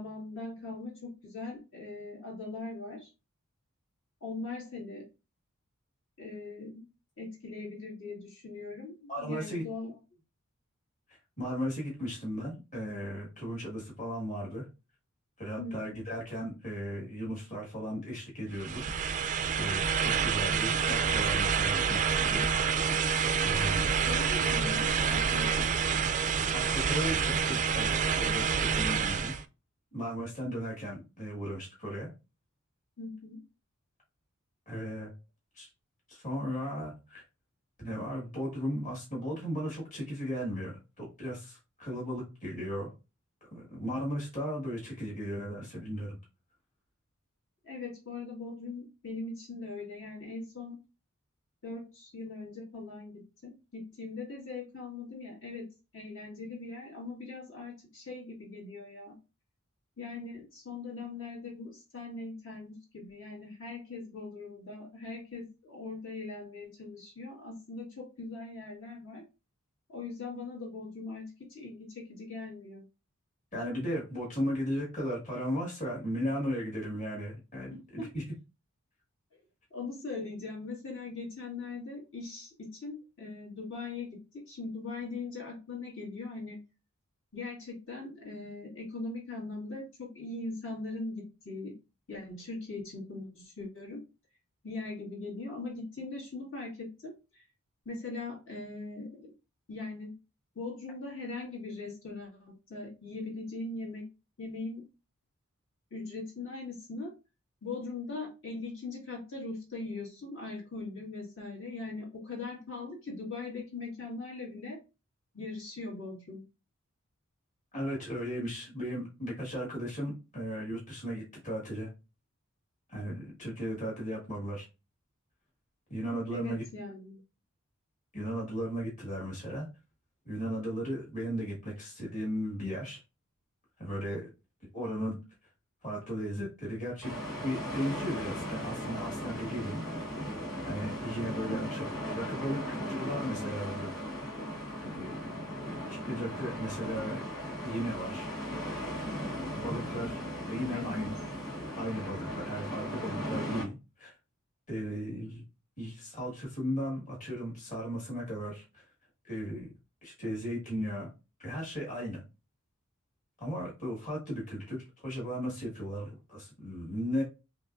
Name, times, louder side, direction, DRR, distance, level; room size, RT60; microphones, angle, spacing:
voice 1, 0.0-3.1 4.2-5.1 6.2-6.9 7.2-9.9 15.6-16.0 24.1-25.7 33.0-33.4 47.6-50.8 51.6-55.7 55.9-59.2 60.0-69.3 69.9-72.8 77.7-78.1 79.7-86.6 87.3-91.7 92.1-94.0 94.6-97.4 97.9-99.3 99.7-100.1 100.6-104.1 104.4-104.8 105.9-107.1 107.6-114.8 115.3-116.4 126.3-127.2 141.5-141.6 150.7-151.0, left 3 dB, 65° left, -3 dB, 1.9 m, -40 dB
voice 2, 9.1-9.6 11.1-14.7 15.4-18.8 19.5-22.5 23.4-23.9 24.6-24.7 26.5-29.3 29.9-32.1 34.7-35.1 35.6-35.7 36.1-37.2 37.8-42.9 43.5-46.2 73.5-78.2 117.7-121.9 122.9-124.7 125.9-126.6 128.1-129.7 130.3-133.0 133.8-134.3 134.7-135.2 135.8-139.8 140.6-144.1 144.8-145.1 145.9-147.2 147.6-148.3 149.5-150.2 150.5-151.1 151.8-154.2 154.7-155.4 155.8-158.8 159.2-159.7 160.0-161.1 161.4-162.2 163.4-167.2, equal, 35° left, -4 dB, 1.7 m, -36 dB
sound 1, 18.6-29.4, right 6 dB, 35° right, 0.3 m, -28 dB
sound 2, 137.0-153.6, equal, 20° left, 1.4 m, -37 dB
4.6 x 3.0 x 2.5 m, 0.29 s
head